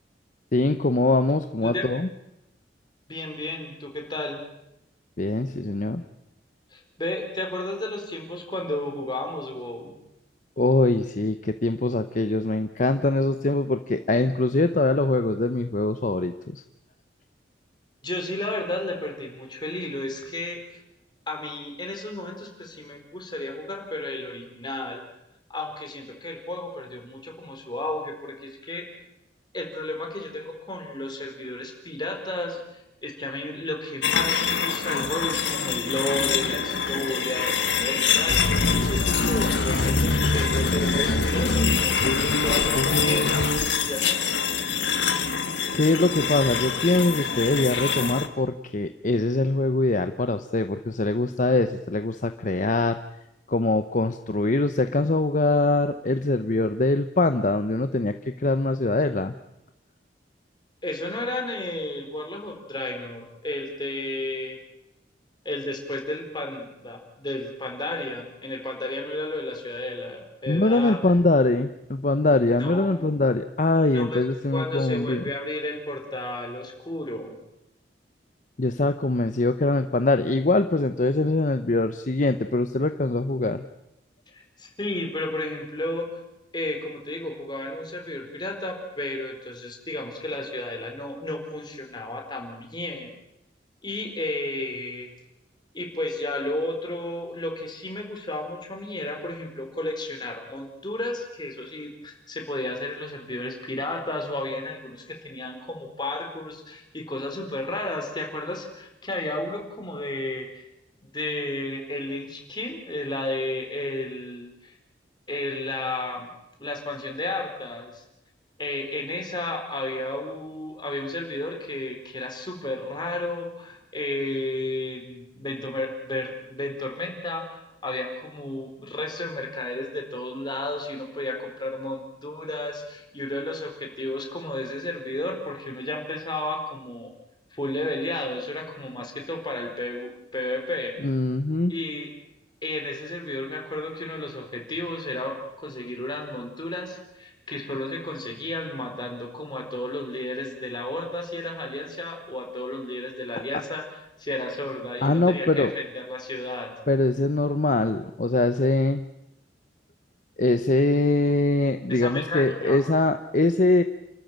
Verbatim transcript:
Sí, ¿cómo vamos? ¿Cómo va Desde- todo? Bien, bien, ¿tú qué tal? Bien, sí, señor. Ve, ¿te acuerdas de los tiempos cuando jugábamos WoW? Uy, sí, qué tiempos aquellos. Me encantan esos tiempos porque ah, inclusive todavía los juegos de mis juegos favoritos. Yo sí, la verdad, le perdí mucho el hilo. Es que a mí en esos momentos, pues sí me gustaría jugar, pero el original, aunque siento que el juego perdió mucho como su auge, porque es que el problema que yo tengo con los servidores piratas es que a mí lo que más me gusta del juego es como el lore, la historia, el mundo abierto. Ese tipo de cosas. Pero de resto, no sé si tú has tenido experiencias. ¿Qué es lo que pasa? Yo pienso que usted debería retomar porque ese es el juego ideal para usted, porque a usted le gusta eso, a usted le gusta crear, como construir. ¿Usted alcanzó a jugar el servidor del Panda, donde uno tenía que crear una ciudadela? Eso no era en el Warlock of Draenor, el de el después del Panda, del Pandaria. En el Pandaria no era lo de la ciudadela, No era en el era Pandari, el Pandaria, no era en el no, Pandaria. Ay, no, entonces pues yo estoy muy cuando se vuelve confundido. a abrir el portal oscuro. Yo estaba convencido que era en el Pandar. Igual, pues entonces él es en el video siguiente, pero usted lo alcanzó a jugar. Sí, pero por ejemplo, eh, como te digo, jugaba en un servidor pirata, pero entonces digamos que la ciudadela no, no funcionaba tan bien. Y, eh, y pues ya lo otro, lo que sí me gustaba mucho a mí era, por ejemplo, coleccionar monturas, que eso sí se podía hacer en los servidores piratas, o había algunos que tenían como parkours y cosas súper raras. ¿Te acuerdas que había uno como de, de el Lich King, eh, la de el, el- la, la expansión de Arthas? Eh, en esa había un, había un servidor que, que era súper raro. Eh, Ventomer- Ver- Ventormenta, había como un resto de mercaderes de todos lados y uno podía comprar monturas. Y uno de los objetivos como de ese servidor, porque uno ya empezaba como full leveleado, eso era como más que todo para el P- PvP. Ujú. Y en ese servidor me acuerdo que uno de los objetivos era conseguir unas monturas que solo se conseguían matando como a todos los líderes de la Horda si eras Alianza o a todos los líderes de la Alianza si eras Horda y Ah, uno no, tenía que pero, defender la ciudad. pero ese es normal. O sea, ese, ese, Esa digamos que mecánica, esa, ese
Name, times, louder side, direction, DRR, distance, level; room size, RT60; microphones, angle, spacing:
voice 1, 0.5-2.1 5.2-6.0 10.6-16.6 45.7-53.0 53.5-59.4 70.5-75.2 78.6-83.7 141.0-141.7 155.0-155.7 156.9-159.0 160.4-163.8, left 2 dB, 45° left, 9 dB, 0.8 m, -23 dB
voice 2, 3.1-4.4 6.7-10.0 18.0-20.8 21.3-25.0 25.5-28.9 29.5-32.6 33.0-43.3 43.8-44.1 60.8-64.6 65.4-71.0 72.6-73.1 73.8-74.2 74.5-77.4 84.3-86.2 86.5-93.1 93.8-95.1 95.7-110.6 111.1-114.7 115.3-116.3 116.6-118.0 118.6-137.1 137.5-140.9 141.7-142.1 142.6-153.8 154.2-156.7 161.9-162.8, left 1 dB, 25° left, 2 dB, 4.4 m, -32 dB
sound 1, 34.0-48.3, left 7 dB, 90° left, 2.0 m, -26 dB
sound 2, 38.3-43.7, left 2 dB, 65° left, 1.2 m, -24 dB
29.5 x 13.5 x 9.0 m, 0.88 s
head